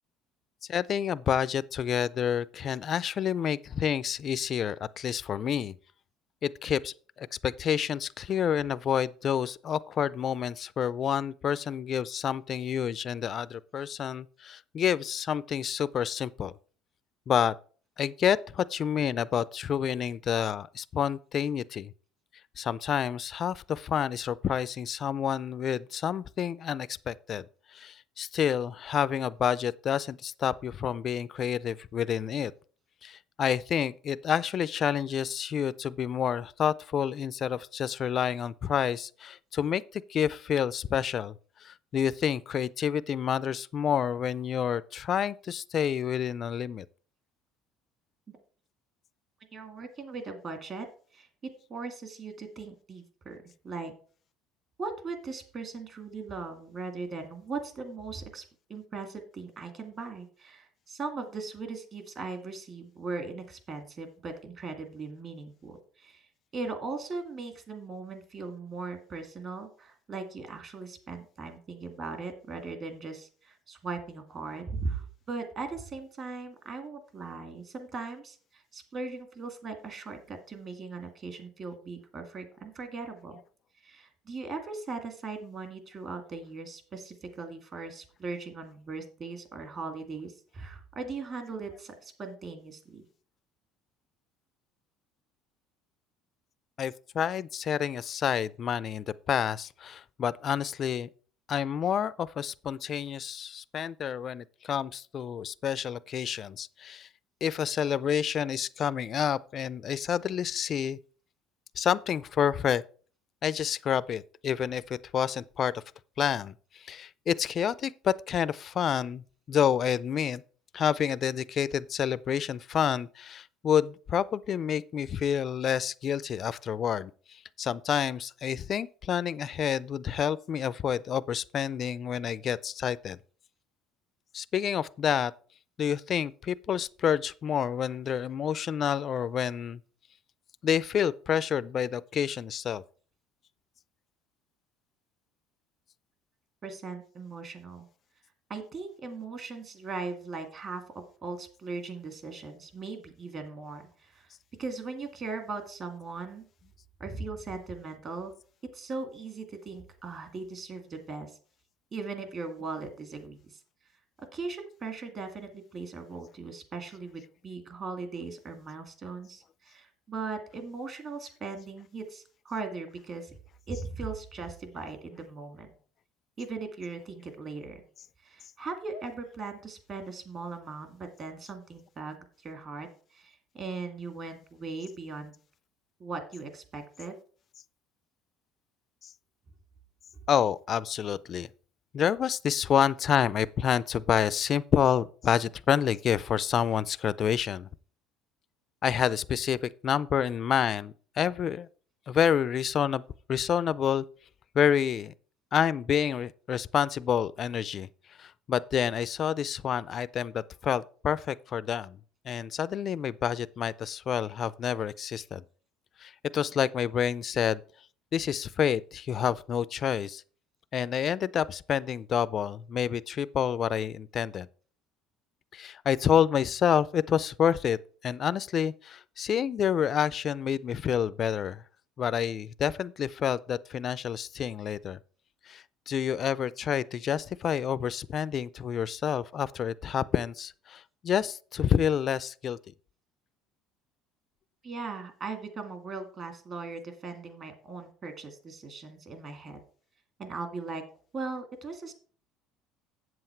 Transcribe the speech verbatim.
Setting a budget together can actually make things easier, at least for me. It keeps expectations clear and avoid those awkward moments where one person gives something huge and the other person gives something super simple. But I get what you mean about ruining the spontaneity. Sometimes half the fun is surprising someone with something unexpected. Still, having a budget doesn't stop you from being creative within it. I think it actually challenges you to be more thoughtful instead of just relying on price to make the gift feel special. Do you think creativity matters more when you're trying to stay within a limit? When you're working with a budget, it forces you to think deeper. Like, what would this person truly love rather than what's the most ex- impressive thing I can buy? Some of the sweetest gifts I've received were inexpensive but incredibly meaningful. It also makes the moment feel more personal, like you actually spent time thinking about it rather than just swiping a card. But at the same time, I won't lie. Sometimes splurging feels like a shortcut to making an occasion feel big or for- unforgettable. Do you ever set aside money throughout the year specifically for splurging on birthdays or holidays? Or do you handle it s- spontaneously? I've tried setting aside money in the past, but honestly, I'm more of a spontaneous spender when it comes to special occasions. If a celebration is coming up and I suddenly see something perfect, I just grab it, even if it wasn't part of the plan. It's chaotic but kind of fun, though I admit having a dedicated celebration fund would probably make me feel less guilty afterward. Sometimes I think planning ahead would help me avoid overspending when I get excited. Speaking of that, do you think people splurge more when they're emotional or when they feel pressured by the occasion itself? Percent emotional. I think emotions drive like half of all splurging decisions, maybe even more. Because when you care about someone or feel sentimental, it's so easy to think, ah, they deserve the best, even if your wallet disagrees. Occasion pressure definitely plays a role too, especially with big holidays or milestones. But emotional spending hits harder because it feels justified in the moment, even if you rethink it later. Have you ever planned to spend a small amount, but then something tugged your heart and you went way beyond what you expected? Oh, absolutely. There was this one time I planned to buy a simple, budget friendly gift for someone's graduation. I had a specific number in mind, every very reasonable, reasonable, very I'm being re- responsible energy. But then I saw this one item that felt perfect for them, and suddenly my budget might as well have never existed. It was like my brain said, "This is fate, you have no choice." And I ended up spending double, maybe triple what I intended. I told myself it was worth it, and honestly, seeing their reaction made me feel better. But I definitely felt that financial sting later. Do you ever try to justify overspending to yourself after it happens just to feel less guilty? Yeah, I've become a world class lawyer defending my own purchase decisions in my head. And I'll be like, well, it was a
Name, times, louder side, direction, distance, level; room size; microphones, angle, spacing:
voice 1, 0.7-5.8 6.4-16.5 17.3-17.5 18.0-21.9 22.6-27.5 27.7-32.5 33.0-41.3 41.6-46.9 96.8-101.1 101.5-107.1 107.4-111.0 111.8-112.8 113.4-115.8 116.2-120.4 120.7-127.1 127.6-133.2 134.3-135.3 135.8-139.8 140.6-142.8 189.0-189.1 190.3-191.5 191.9-197.7 198.8-201.7 202.1-203.0 203.3-204.0 204.5-205.1 205.5-207.9 208.2-212.0 212.3-215.4 216.0-217.6 218.1-220.2 220.7-224.5 225.5-227.8 228.0-231.6 232.0-235.0 235.5-242.6, left 8 dB, 40° left, 0.4 m, -28 dB
voice 2, 49.5-50.9 51.1-51.3 51.7-53.9 54.8-66.3 66.5-83.4 83.8-93.0 146.6-147.9 148.5-154.3 154.6-156.5 157.0-158.3 158.7-161.4 161.9-163.6 164.2-173.4 173.7-175.7 176.4-177.8 178.2-185.3 186.0-187.2 244.6-249.6 250.2-250.9 251.1-251.9, right 4 dB, 35° right, 2.0 m, -39 dB
7.8 x 7.7 x 4.5 m
cardioid pair, 120°, 0 cm